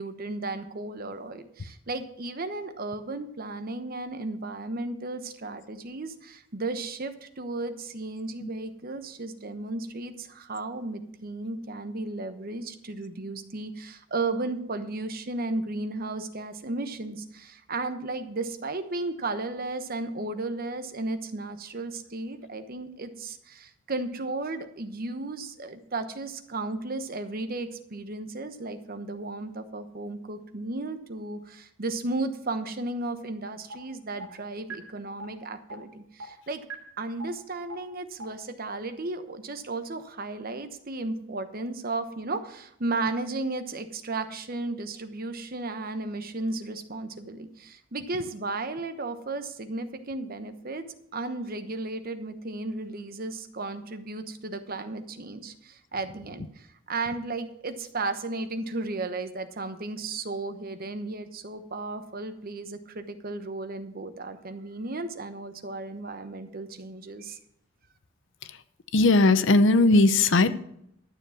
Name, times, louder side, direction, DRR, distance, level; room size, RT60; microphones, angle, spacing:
voice 1, 0.0-36.6 37.0-50.8 51.1-67.4, right 2 dB, 45° right, 9 dB, 1.0 m, -34 dB
sound 1, 33.7-33.8 34.2-34.3 34.7-34.8 35.2-35.3 35.7-35.8 36.2-36.3 36.7-36.8 37.2-37.3 37.7-37.8 38.2-38.3, right 3 dB, 70° right, 2.9 m, -37 dB
voice 2, 68.9-70.6, left 2 dB, 65° left, 13 dB, 0.7 m, -18 dB
12.0 x 6.9 x 7.1 m, 0.73 s
head